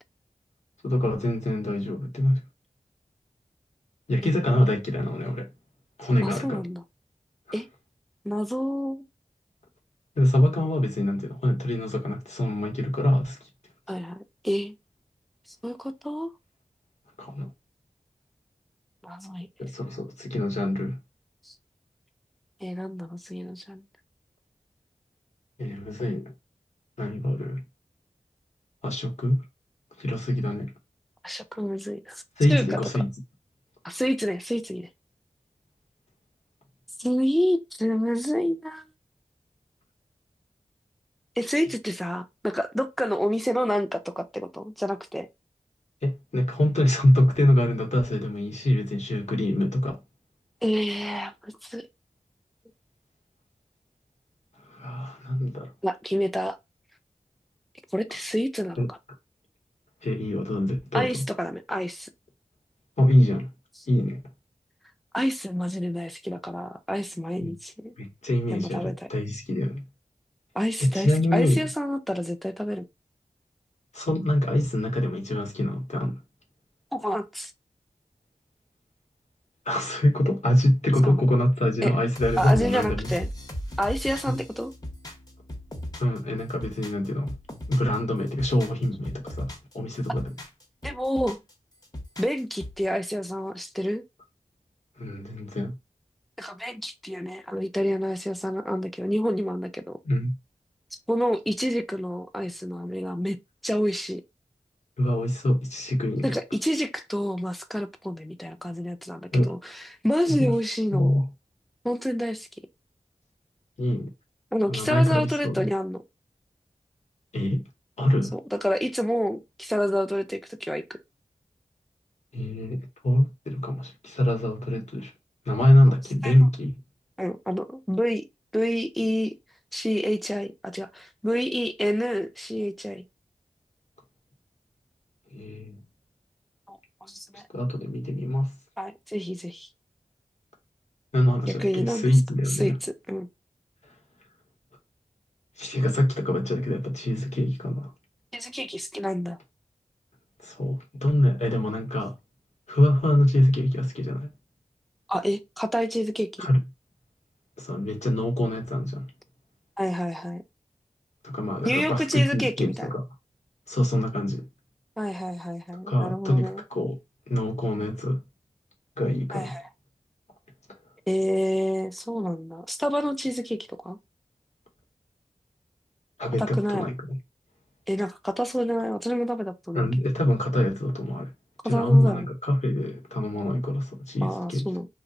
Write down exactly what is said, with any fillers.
そう、だから全然大丈夫ってなる。焼き魚は大嫌いなのね、俺。骨あ、があるから。そうなんだ。え、謎。で、サバ缶は別になんていうの、骨取り除かなくてそのままいけるから好きっていうはいはい。え、そういうことかな。謎い。でそうそう、次のジャンル。えー、なんだろう、次のジャンル。えー、むずいね。何がある和食広すぎだね。和食むずいな。スイーツで中華とか。スイーツ。あ、スイーツね、スイーツいいね。スイーツむずいな。え、スイーツってさ、なんかどっかのお店のなんかとかってことじゃなくて。え、なんか本当にその特定のがあるんだったらそれでもいいし、別にシュークリームとか。えー、むずい。ああ、なんだろう。あ、決めた。えこれってスイーツなのか。え、いいよ、どうぞ。どアうイスぞ。とかダメ、アイス。あ、いいじゃん。いいね。アイスマジで大好きだから、アイス毎日めっちゃイメージある。大好きだよね。アイス大好き。アイス屋さんあったら絶対食べる。そなんかアイスの中でも一番好きなのってあんのココナッツ。あ、そういうこと味ってことココナッツ味のアイスであると味じゃなくて、アイス屋さんってことうん、え、なんか別になんていうのブランド名っていうか商品名とかさ、お店とかでも。でも、ベンキっていうアイス屋さんは知ってるうん、全然。だからベンキっていうね、あのイタリアのアイス屋さんなんだけど、日本にもあるんだけど、うん、このイチジクのアイスの飴がめっちゃ美味しい。うわ、美味しそう。イチジクいいね。なんかイチジクとマスカルポーネみたいな感じのやつなんだけど、マジで美味しいの。本当に大好き。いいね。あの、木更津アウトレットにあんの。えあるそう。だからいつも木更津アウトレット行くときは行く。えー、通ってるかもしれない。木更津アウトレットでしょ。名前なんだっけベンキうん、あの、V、V E C H I、あ、違う。V E N C H I。えー、おすすめ。ちょっと後で見てみます。はい、ぜひぜひ。何の話だっけスイーツだよね。スイーツ。うん。てかさっきとかばっちゃだけど、やっぱチーズケーキかな。チーズケーキ好きなんだ。そう。どんな、え、でもなんか、ふわふわのチーズケーキは好きじゃないあ、え、硬いチーズケーキそう、めっちゃ濃厚なやつあるじゃん。はいはいはい。とかまあ、ニューヨークチーズケーキみたいな。そう、そんな感じ。はいはいはいはい。なるほど、とにかくこう、濃厚なやつがいいから。はいはい、えー、そうなんだ。スタバのチーズケーキとか食べたことないから。え、なんか硬そうじゃない私も食べたことない。え、多分硬いやつだと思う。あれ。硬そうだ。なんかカフェで頼まないからさ、チーズケーキ。ああ、そうなの。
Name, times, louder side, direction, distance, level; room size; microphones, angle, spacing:
voice 1, 0.8-2.4 4.1-5.5 6.0-6.6 10.2-13.4 17.2-17.5 19.6-21.0 25.6-26.3 27.0-27.6 28.8-29.4 30.0-30.7 32.4-33.1 46.0-50.0 54.7-55.7 58.8-58.9 60.0-61.3 63.0-63.5 63.9-64.2 67.4-67.6 68.0-69.8 70.8-71.6 73.9-76.2 79.7-83.1 84.3-84.4 86.0-87.4 87.7-90.3 95.0-95.8 100.0-100.4 105.0-106.3 109.3-109.5 110.3-110.5 110.9-111.3 113.8-114.1 114.7-115.7 117.3-117.7 118.0-118.4 122.3-125.1 125.5-126.7 135.3-135.8 137.3-138.5 141.1-142.8 145.6-147.9 150.4-152.2 152.7-154.3 156.4-156.6 157.6-159.1 161.2-163.1 163.7-164.5 165.9-167.0 167.3-168.2 169.0-169.6 176.2-177.2 179.7-181.3 181.6-184.7, left 1 dB, 65° left, 0.8 m, -24 dB
voice 2, 4.2-4.8 6.2-6.8 7.5-7.7 8.2-9.0 13.9-14.7 15.6-16.3 19.0-19.5 21.5-21.6 22.6-23.9 31.2-32.2 32.5-32.6 33.8-34.9 37.0-38.8 41.4-45.3 50.6-51.9 55.8-56.6 57.9-59.0 60.9-62.1 65.1-67.9 68.5-68.9 70.5-72.8 76.9-77.5 81.0-81.2 81.8-81.9 82.4-83.3 83.8-84.7 90.8-91.4 92.2-94.0 96.4-100.0 101.1-103.4 103.6-104.2 106.2-111.1 111.8-112.5 114.5-116.0 118.3-121.0 126.2-126.5 127.2-128.3 128.5-129.3 129.7-133.0 136.7-137.4 138.8-139.7 141.5-142.0 142.6-143.3 148.3-149.4 155.1-156.4 159.8-160.4 161.6-162.9 165.0-166.6 169.3-169.6 171.1-174.0 176.4-176.9 177.9-179.9 181.6-182.3 184.2-184.9, equal, ahead, 0.3 m, -28 dB
sound 1, 82.1-86.2 86.5-88.0 88.3-89.7 90.0-91.5 91.8-92.8, equal, 30° left, 0.7 m, -37 dB
2.7 x 2.0 x 2.5 m
wide cardioid pair, 65°, 13 cm